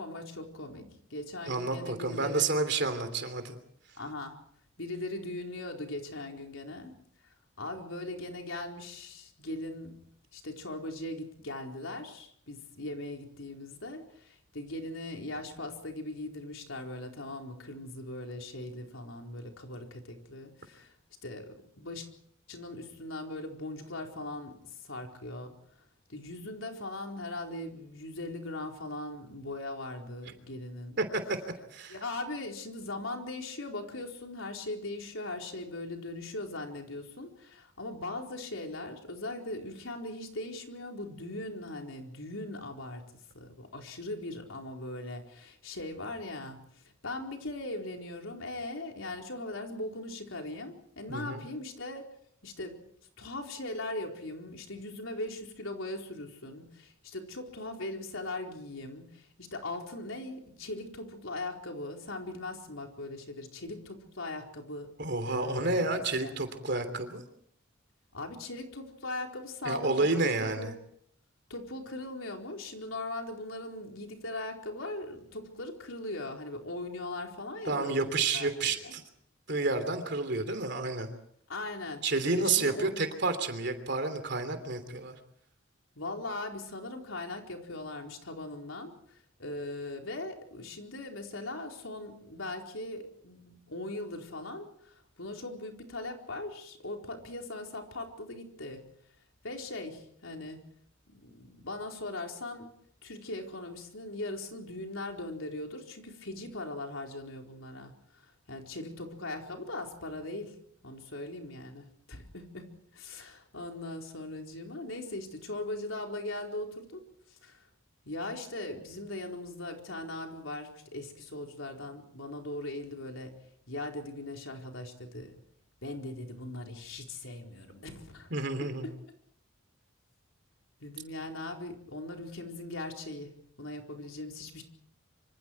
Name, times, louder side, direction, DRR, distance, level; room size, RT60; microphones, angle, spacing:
voice 1, 0.0-2.6 4.0-4.4 4.8-6.9 7.6-9.9 10.3-20.9 21.2-22.1 22.5-24.5 24.8-25.5 26.1-31.4 31.9-43.0 43.3-46.6 47.0-52.0 52.4-52.8 53.2-64.9 65.3-66.3 68.1-70.7 71.5-78.9 81.5-82.0 82.3-83.0 86.0-88.9 89.4-98.8 99.4-100.6 101.1-102.7 103.0-107.9 108.2-110.5 110.8-112.7 112.9-117.0 117.4-117.6 118.0-123.3 123.7-125.3 125.8-128.9 130.8-133.3 133.6-134.6, left 2 dB, 90° left, 2 dB, 4.4 m, -40 dB
voice 2, 1.5-3.5 31.0-31.2 31.7-32.0 51.1-51.4 65.0-67.2 69.6-70.7 77.6-79.0 79.5-81.1 82.0-85.1 128.3-128.9, right 3 dB, 60° right, 8 dB, 3.1 m, -30 dB
26.5 x 25.5 x 4.7 m, 0.68 s
head